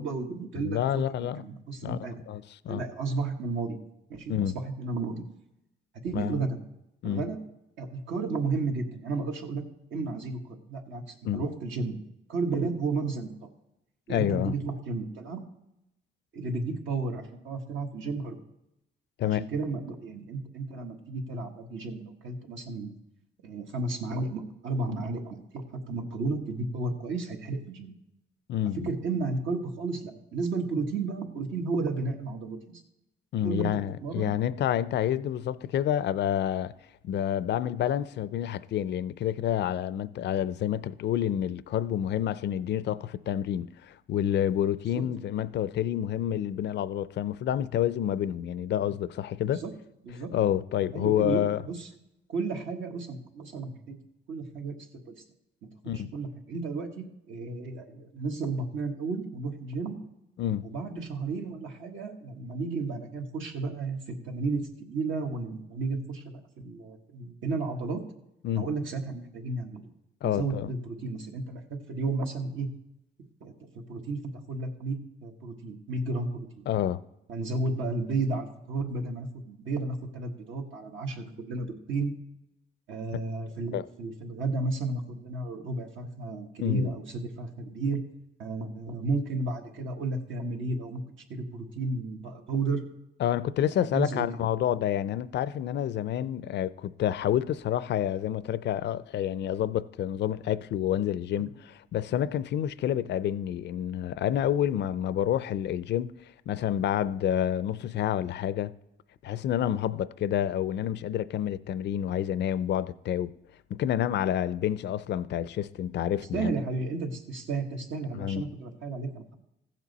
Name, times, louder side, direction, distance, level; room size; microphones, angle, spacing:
voice 1, 0.0-1.0 1.4-2.2 2.7-3.8 4.1-5.2 6.0-6.6 7.0-7.4 7.8-9.6 9.9-12.0 12.3-13.3 14.1-15.4 16.3-18.4 19.2-22.9 23.4-27.9 28.7-32.8 33.4-33.7 34.0-34.3 44.9-45.0 49.4-49.7 50.0-50.3 50.9-51.9 52.3-54.0 54.3-54.8 55.1-55.2 55.6-55.7 55.9-60.0 60.6-68.0 68.6-69.8 70.2-72.7 73.4-74.2 74.5-76.6 77.3-82.1 82.9-88.0 88.4-91.0 91.3-92.8 93.9-94.4 100.9-101.0 101.4-101.5 116.3-119.3, right 3 dB, 75° right, 1.6 m, -33 dB
voice 2, 0.6-1.4 1.8-2.8 4.3-4.6 6.1-6.4 7.0-7.2 11.2-11.4 14.1-14.5 19.2-19.4 28.5-28.9 33.3-36.7 37.0-49.6 50.3-51.6 55.8-56.1 60.4-60.7 68.4-68.7 70.2-70.7 76.7-77.0 83.7-83.9 86.6-86.9 93.2-106.2 106.5-108.7 109.2-113.3 113.7-116.5 118.1-118.4, left 10 dB, 60° left, 0.5 m, -28 dB
15.0 x 7.4 x 4.1 m
cardioid pair, 90°, 20 cm